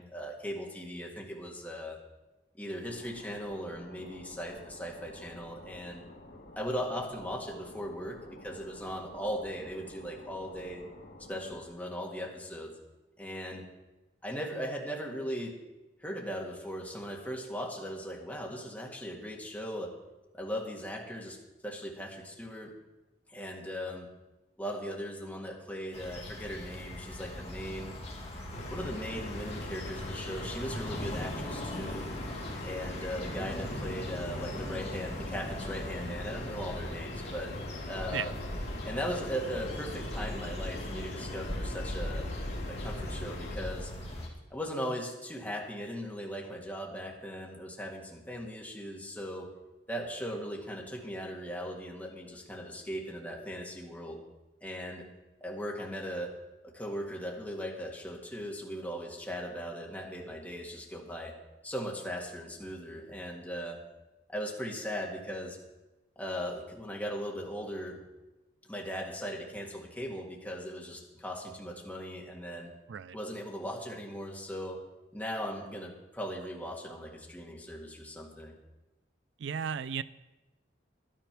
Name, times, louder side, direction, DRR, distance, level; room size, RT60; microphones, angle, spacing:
voice 1, 0.0-2.0 2.5-6.0 6.6-10.8 11.3-12.7 13.2-13.7 14.2-15.6 16.0-19.9 20.3-21.4 21.6-22.7 23.3-24.1 24.6-27.9 28.7-32.1 32.6-37.5 37.9-38.3 38.8-42.3 42.7-43.9 44.5-49.5 49.9-54.2 54.6-55.1 55.4-56.3 56.6-61.4 61.6-63.8 64.3-65.6 66.2-68.0 68.7-72.7 73.1-74.8 75.1-78.6, equal, 10° left, -1 dB, 1.8 m, -38 dB
sound 1, 2.9-11.6, left 1 dB, 60° left, 2.1 m, -51 dB
sound 2, 25.9-44.3, left 1 dB, 35° left, 2.1 m, -39 dB
sound 3, 28.5-43.6, left 1 dB, 75° left, 2.6 m, -43 dB
voice 2, 79.4-80.0, right 7 dB, 85° right, 17 dB, 0.4 m, -34 dB
11.5 x 10.5 x 6.0 m, 1.1 s
head